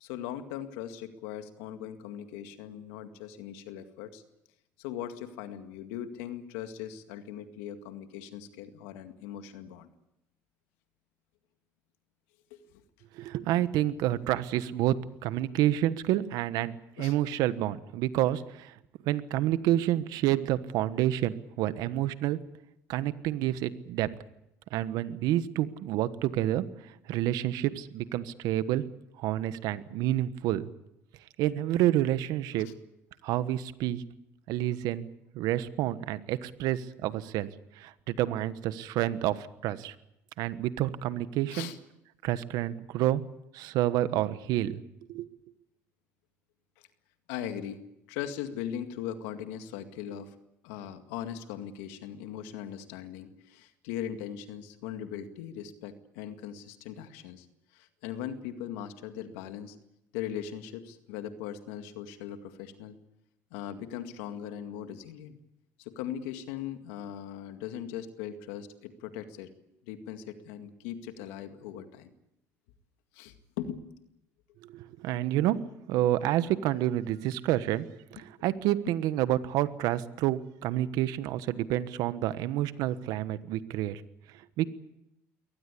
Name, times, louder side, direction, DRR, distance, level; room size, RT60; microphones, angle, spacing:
voice 1, 0.0-4.2 4.8-9.9 12.5-12.8 17.0-17.1 32.5-32.7 41.5-41.8 47.3-47.8 48.1-50.4 50.6-57.5 57.7-59.8 60.1-63.0 63.5-65.4 65.8-69.5 69.8-72.1 73.1-74.0, left 10 dB, 85° left, 8 dB, 2.1 m, -39 dB
voice 2, 13.1-14.9 15.2-18.7 19.0-22.4 22.9-24.1 24.7-28.8 29.2-30.7 31.4-32.7 33.2-34.0 34.5-35.1 35.3-37.5 37.8-39.9 40.4-41.7 42.2-43.2 43.5-44.8 45.1-45.3 74.6-75.6 75.9-84.0 84.6-84.7, right 13 dB, 70° right, 14 dB, 1.3 m, -29 dB
22.5 x 18.5 x 8.5 m, 0.84 s
supercardioid pair, 95°, 7 cm